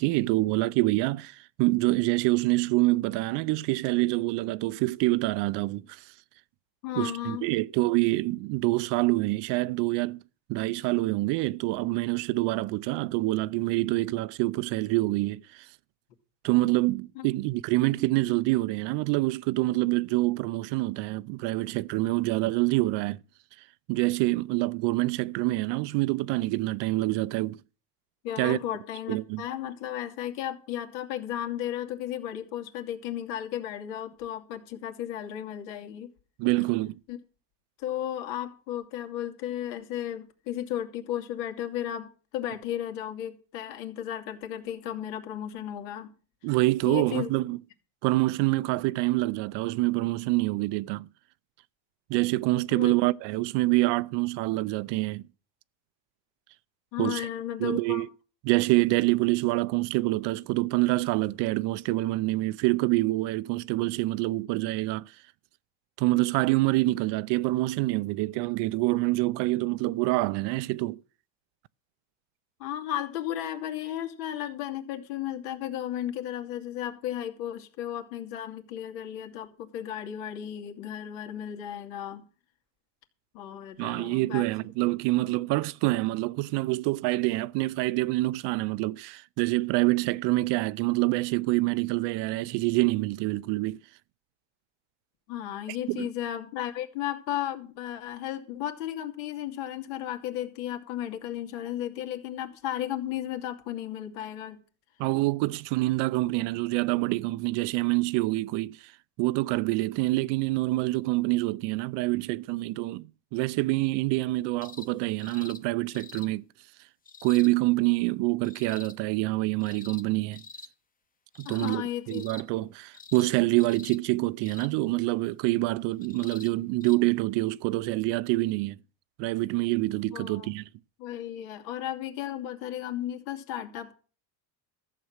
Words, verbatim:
थी, तो बोला कि भैया, जो जैसे उसने शुरू में बताया ना कि उसकी सैलरी जब वो लगा तो फिफ्टी बता रहा था वो हाँ उस टाइम हाँ। पे। तो अभी दो साल हुए हैं शायद, दो या ढाई साल हुए होंगे। तो अब मैंने उससे दोबारा पूछा तो बोला कि मेरी तो एक लाख से ऊपर सैलरी हो गई है। तो मतलब इंक्रीमेंट कितने जल्दी हो रहे हैं ना, मतलब उसको तो मतलब जो प्रमोशन होता है प्राइवेट सेक्टर में वो ज़्यादा जल्दी हो रहा है। जैसे मतलब गवर्नमेंट सेक्टर में है ना, उसमें तो पता नहीं कितना टाइम लग जाता है। क्या यार बहुत टाइम कहते लगता हैं। है, मतलब ऐसा है कि आप या तो आप एग्जाम दे रहे हो तो किसी बड़ी पोस्ट पे दे के निकाल के बैठ जाओ तो आपको अच्छी खासी सैलरी मिल जाएगी। बिल्कुल। तो आप क्या बोलते हैं, ऐसे किसी छोटी पोस्ट पे बैठे हो फिर आप तो बैठे ही रह जाओगे त- इंतजार करते करते कि कब मेरा प्रमोशन होगा। वही तो ये चीज। मतलब प्रमोशन में काफी टाइम लग जाता है, उसमें प्रमोशन नहीं होगी देता। जैसे कांस्टेबल वाला है उसमें भी आठ नौ साल लग जाते हैं। और हाँ से यार मतलब मतलब ये जैसे दिल्ली पुलिस वाला कांस्टेबल होता है उसको तो पंद्रह साल लगते हैं हेड कांस्टेबल बनने में, फिर कभी वो हेड कांस्टेबल से मतलब ऊपर जाएगा। तो मतलब सारी उम्र ही निकल जाती है, प्रमोशन नहीं होगी देते उनके। तो गवर्नमेंट जॉब का ये तो मतलब बुरा हाल है ना ऐसे तो। हाँ, हाल तो बुरा है पर ये है उसमें अलग बेनिफिट भी मिलता है फिर गवर्नमेंट की तरफ से। जैसे आप कोई हाई पोस्ट पे हो, आपने एग्जाम क्लियर कर लिया तो आपको फिर गाड़ी वाड़ी घर वर मिल जाएगा। और हाँ ये तो है, वैसे मतलब कि मतलब पर्क्स तो है, मतलब कुछ ना कुछ तो फायदे हैं, अपने फायदे अपने नुकसान है मतलब। जैसे प्राइवेट सेक्टर में क्या है कि मतलब ऐसे कोई मेडिकल वगैरह ऐसी चीजें नहीं मिलती बिल्कुल भी। हाँ ये चीज़ है, प्राइवेट में आपका हेल्थ बहुत सारी कंपनीज इंश्योरेंस करवा के देती है, आपको मेडिकल इंश्योरेंस देती है, लेकिन अब सारी कंपनीज में तो आपको नहीं मिल पाएगा। और वो कुछ चुनिंदा कंपनी है ना, जो ज्यादा बड़ी कंपनी जैसे एम एन सी होगी कोई, वो तो कर भी लेते हैं। लेकिन ये नॉर्मल जो कंपनीज होती है ना प्राइवेट सेक्टर में, तो वैसे भी इंडिया में तो आपको पता ही है ना, मतलब प्राइवेट सेक्टर में कोई भी कंपनी वो करके आ जाता है कि हाँ भाई हमारी कंपनी है। तो हाँ मतलब ये कई चीज़। बार तो वो सैलरी वाली चिक चिक होती है ना, जो मतलब कई बार तो मतलब जो ड्यू डेट होती है उसको तो सैलरी आती भी नहीं है। प्राइवेट में ये भी तो वो दिक्कत होती है ना। वही है, और अभी क्या बहुत सारी कंपनीज का स्टार्टअप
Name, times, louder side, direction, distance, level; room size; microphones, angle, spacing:
voice 1, 0.0-6.0 7.0-10.2 10.5-15.7 16.4-23.2 23.9-27.6 28.4-28.6 29.1-29.4 36.4-37.0 46.4-47.6 48.0-51.1 52.1-55.3 57.0-57.3 57.6-58.1 58.4-65.1 66.0-71.0 83.8-93.8 95.9-96.1 105.0-108.9 109.2-116.4 117.2-120.4 121.4-128.8 129.2-130.7, right 20 dB, 55° right, 0.7 m, -26 dB
voice 2, 6.8-7.4 17.2-17.3 28.2-36.1 37.1-37.2 37.8-46.1 46.9-47.3 52.7-52.9 56.9-58.0 72.6-82.2 83.3-84.5 95.3-104.6 121.4-122.2 130.0-130.5 131.0-133.9, left 11 dB, 80° left, 2.5 m, -34 dB
sound 1, 114.6-114.9 115.2-115.6 115.9-116.3 117.1-117.5 118.4-118.9 119.6-120.0 120.3-120.7 121.3-121.8 122.1-122.4 122.9-123.3 123.6-124.0 124.4-124.7 126.0-126.5 126.8-127.0 128.0-128.1, left 4 dB, 15° left, 1.0 m, -46 dB
14.5 x 7.7 x 6.5 m
supercardioid pair, 120°, 50 cm